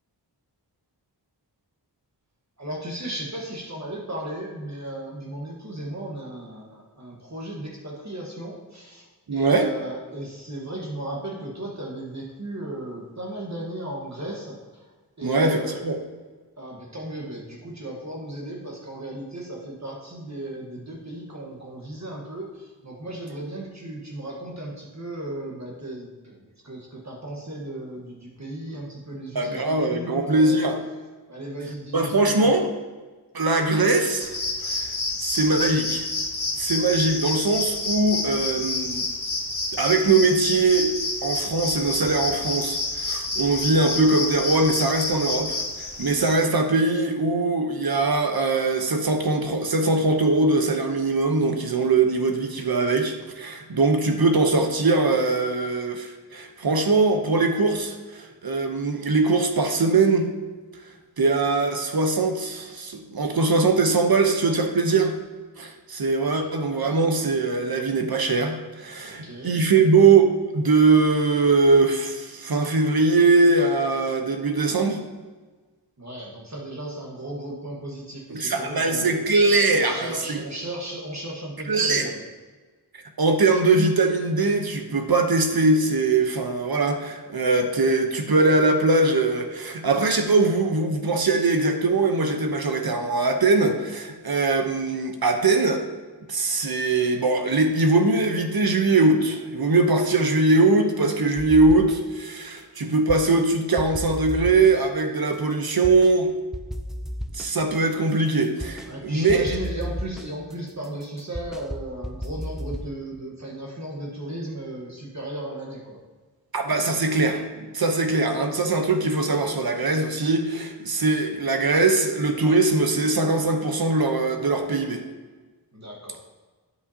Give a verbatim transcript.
Alors tu sais, je sais pas si je t'en avais parlé, mais, euh, mais mon épouse et moi, on a un, un projet d'expatriation. Et, Ouais. euh, et c'est vrai que je me rappelle que toi, tu avais vécu euh, pas mal d'années en Grèce. Et Ouais, euh, effectivement. ah, mais tant mieux, mais du coup, tu vas pouvoir nous aider parce qu'en réalité, ça fait partie des, des deux pays qu'on qu'on visait un peu. Donc moi, j'aimerais bien que tu, tu me racontes un petit peu euh, bah, tes- ce que, ce que tu as pensé de- du, du pays, un petit peu les us Ah, et grave, avec grand coutumes. euh. plaisir. Allez, vas-y, Bah, dis-moi tout. franchement, la Grèce, c'est magique. C'est magique dans le sens où, euh, avec nos métiers en France et nos salaires en France, on vit un peu comme des rois, mais ça reste en Europe. Mais ça reste un pays où il y a euh, sept cent trente, sept cent trente euros de salaire minimum, donc ils ont le niveau de vie qui va avec. Donc tu peux t'en sortir. Euh, franchement, pour les courses, euh, les courses par semaine, t'es à soixante, entre soixante et cent balles si tu veux te faire plaisir. C'est voilà, donc vraiment, c'est euh, la vie n'est pas chère. Ok. Il fait beau de fin février à début décembre. Ouais, donc ça déjà c'est un gros gros point positif parce que Ça, c'est vrai ben, qu'on c'est clair, on cherche, on c'est cherche, on cherche un peu le soleil. clair. En termes de vitamine D, tu peux pas tester. C'est, enfin, voilà. Euh, t'es- tu peux aller à la plage. euh. Après, je sais pas où vous, vous, vous pensiez aller exactement. Et moi, j'étais majoritairement à Athènes. Euh, Athènes, c'est bon. les- il vaut mieux éviter juillet-août. Il vaut mieux partir juillet-août parce que juillet-août, tu peux passer au-dessus de quarante-cinq degrés avec de la pollution. Ça peut être compliqué. Et puis j'imagine, Mais et en plus, et en plus par-dessus ça, euh, un gros nombre de, de- enfin une affluence de tourisme euh, supérieure à l'année, quoi. Ah bah ça c'est clair, ça c'est clair. Hein. Ça c'est un truc qu'il faut savoir sur la Grèce aussi. C'est la Grèce, le tourisme c'est cinquante-cinq pour cent de leur, euh, de leur P I B. D'accord.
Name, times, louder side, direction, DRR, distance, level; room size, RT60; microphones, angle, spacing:
voice 1, 2.6-14.9 15.2-15.8 16.6-30.6 31.3-32.5 69.1-69.5 76.0-79.1 79.7-82.2 108.8-116.0 125.7-126.2, right 1 dB, 40° right, -2 dB, 1.4 m, -35 dB
voice 2, 9.3-9.7 15.2-16.0 29.3-30.8 31.9-32.7 33.3-34.9 35.2-36.1 36.6-39.0 39.7-40.9 41.2-60.3 61.2-65.2 65.6-75.0 78.3-80.4 81.7-82.1 83.2-95.8 96.3-106.3 107.3-109.4 116.5-125.0, right 3 dB, 60° right, 5 dB, 0.9 m, -21 dB
sound 1, 34.2-46.3, left 2 dB, 45° left, 2.1 m, -29 dB
sound 2, 101.4-102.3 102.6-103.5 103.8-106.2 106.5-108.9 109.3-112.9, equal, ahead, 0.4 m, -34 dB
9.7 x 7.9 x 2.8 m, 1.3 s
wide cardioid pair, 80°, 42 cm